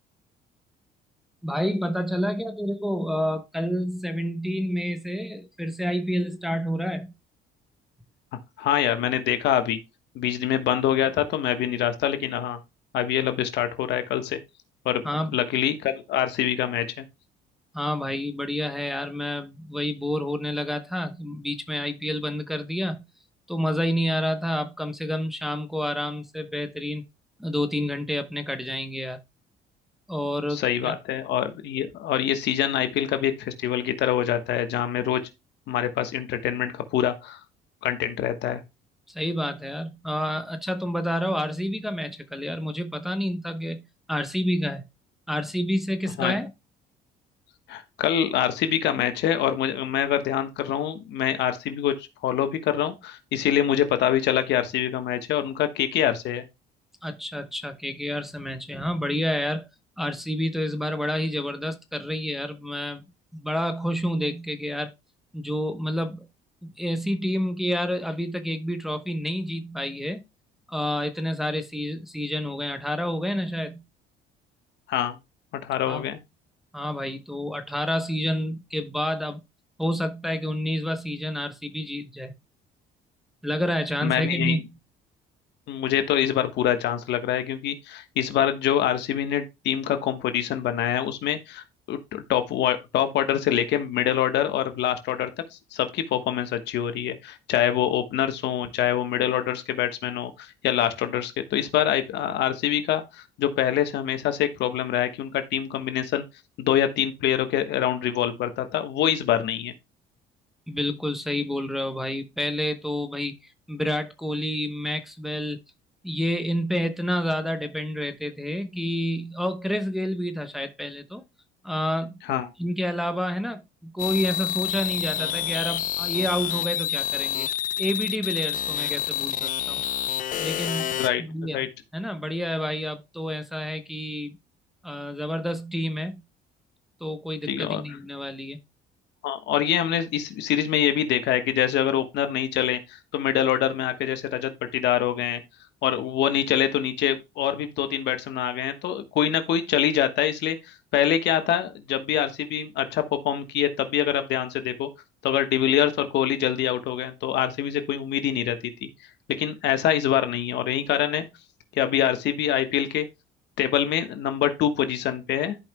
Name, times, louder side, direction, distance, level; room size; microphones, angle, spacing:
voice 1, 1.4-7.1 15.0-15.4 17.7-23.0 23.5-27.0 27.4-29.2 30.1-31.0 39.1-43.8 44.1-44.8 45.3-46.5 57.0-59.7 60.0-63.0 63.3-64.9 65.3-66.3 66.6-70.2 70.7-73.8 75.8-76.1 76.7-79.4 79.8-82.3 83.4-84.6 110.7-115.6 116.0-121.2 121.6-122.1 122.6-127.5 127.8-129.8 130.4-131.7 131.9-134.4 134.8-136.2 137.0-138.6, equal, ahead, 0.9 m, -29 dB
voice 2, 8.6-9.8 10.1-12.6 12.9-14.4 14.8-15.0 15.3-17.0 30.5-35.2 35.7-37.4 37.8-38.6 46.2-46.4 47.7-56.4 74.9-75.2 75.6-76.2 84.0-84.6 85.7-95.3 95.7-106.2 106.6-109.7 122.3-122.5 131.0-131.2 131.5-131.7 137.5-137.8 139.2-145.4 145.8-150.6 150.9-154.9 155.2-158.5 158.8-158.9 159.3-161.2 161.7-163.1 163.6-165.6, left 10 dB, 70° left, 1.2 m, -25 dB
sound 1, 124.0-131.1, left 11 dB, 50° left, 0.6 m, -28 dB
14.0 x 5.3 x 2.2 m
cardioid pair, 115°, 18 cm